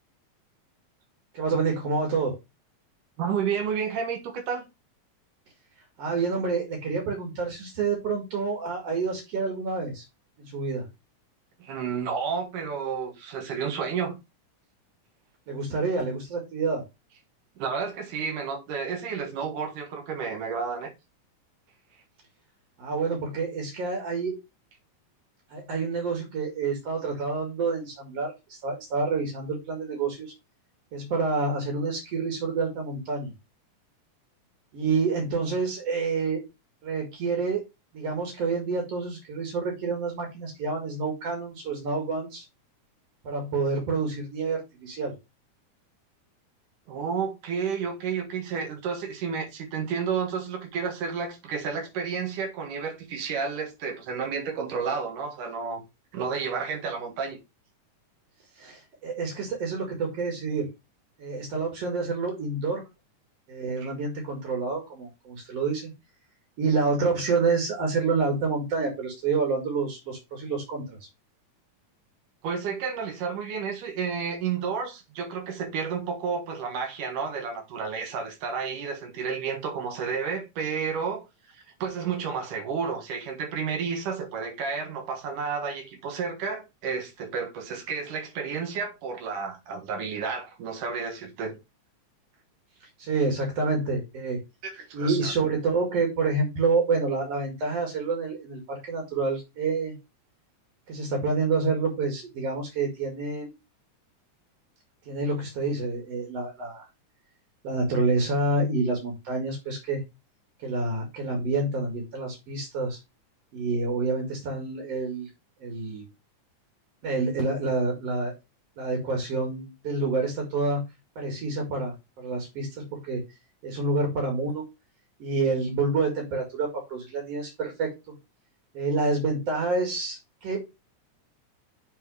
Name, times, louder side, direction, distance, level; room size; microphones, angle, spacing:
voice 1, 1.3-2.4 6.0-10.1 10.4-10.9 15.5-16.8 22.8-24.3 25.5-30.3 30.9-33.3 34.7-36.4 36.8-37.6 37.9-42.5 43.2-45.1 58.6-60.7 61.2-62.8 63.5-65.9 66.6-71.0 93.0-94.4 94.9-100.0 100.9-103.5 105.1-106.9 107.6-110.0 110.6-113.0 113.5-115.3 115.6-116.1 117.0-118.3 118.8-120.9 121.2-123.2 123.6-124.6 125.2-127.9 128.7-130.7, right 3 dB, 55° right, 2.9 m, -28 dB
voice 2, 3.2-4.7 11.6-14.2 17.6-20.9 46.9-55.8 56.1-57.4 63.8-63.9 72.4-91.6 94.6-95.3, right 6 dB, 85° right, 3.1 m, -31 dB
7.8 x 4.2 x 4.9 m
omnidirectional pair, 3.5 m